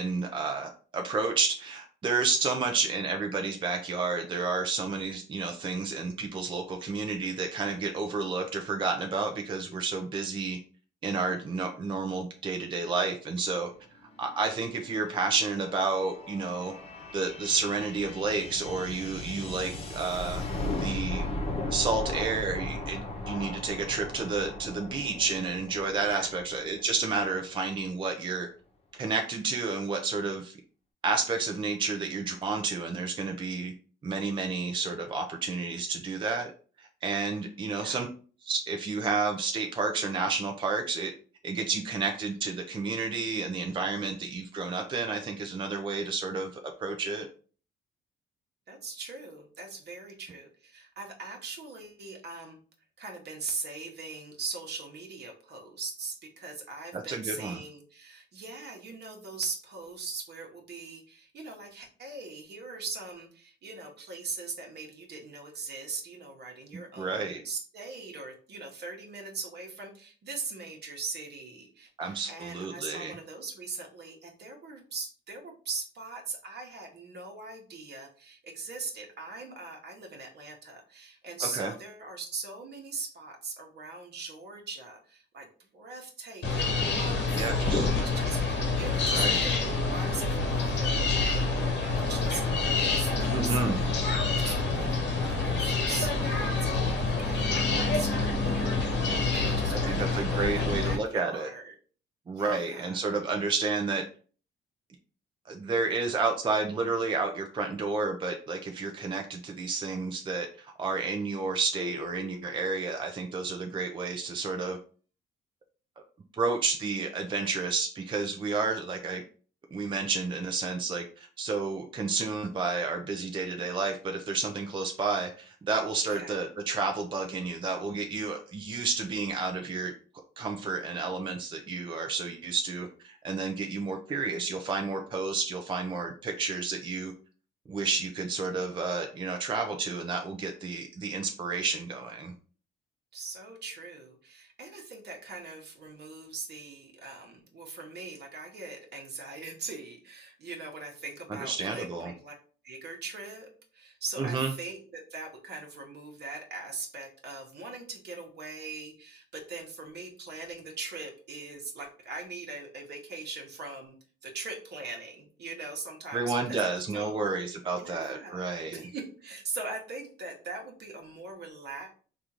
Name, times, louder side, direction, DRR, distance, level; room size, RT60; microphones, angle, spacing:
voice 1, 0.0-10.6 11.0-13.7 14.2-16.7 17.1-20.4 20.8-21.3 21.7-28.5 28.9-30.6 31.0-33.7 34.0-36.5 36.8-38.1 38.4-41.1 41.4-46.5 46.8-47.3 56.9-57.6 67.0-67.4 72.0-73.2 81.5-81.7 87.4-87.9 89.1-89.4 93.3-93.8 99.9-101.5 102.3-104.0 105.5-114.8 116.3-119.2 119.7-129.9 130.4-137.1 137.7-142.3 151.4-152.1 154.2-154.5 166.1-168.8, right 4 dB, 25° right, 4 dB, 0.4 m, -31 dB
sound 1, 14.1-27.6, left 2 dB, 30° left, 0.8 m, -37 dB
voice 2, 26.0-26.3 37.7-38.1 48.7-52.6 53.0-85.5 85.7-94.0 94.4-101.7 102.3-103.0 126.0-126.4 143.1-152.3 152.6-153.5 153.7-164.0 164.2-166.6 166.9-167.3 167.7-171.9, right 4 dB, 55° right, 2 dB, 1.1 m, -40 dB
sound 2, 86.4-101.0, left 3 dB, 60° left, 0.9 m, -27 dB
Marimba xylophone, 111.8-113.5, left 8 dB, 80° right, 1.0 m, -44 dB
3.5 x 2.5 x 2.9 m, 0.41 s
cardioid pair, 90°, 20 cm